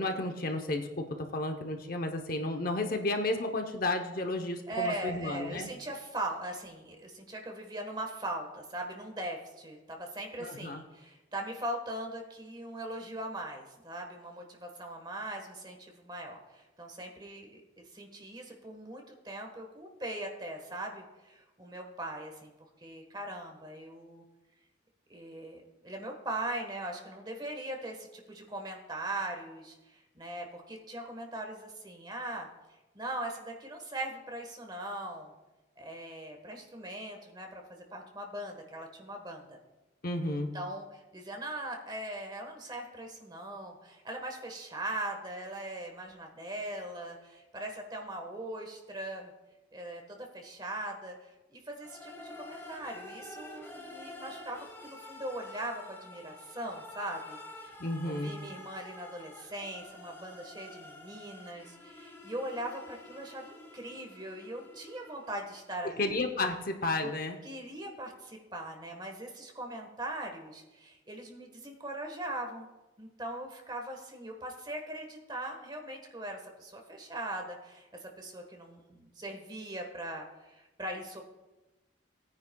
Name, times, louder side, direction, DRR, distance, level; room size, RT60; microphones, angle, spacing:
voice 1, 0.0-5.7 10.4-10.8 40.0-40.5 57.8-58.3 66.0-67.4, left 2 dB, 45° left, 5 dB, 0.8 m, -32 dB
voice 2, 4.7-22.5 22.8-24.2 25.1-32.5 32.9-35.3 35.8-39.6 40.3-49.3 49.7-57.7 58.1-66.2 67.0-67.1 67.4-72.7 73.0-81.2, right 1 dB, 20° right, 2 dB, 1.3 m, -40 dB
sound 1, 51.8-65.6, left 1 dB, 10° left, 1.3 m, -49 dB
17.5 x 9.5 x 2.3 m, 1.1 s
head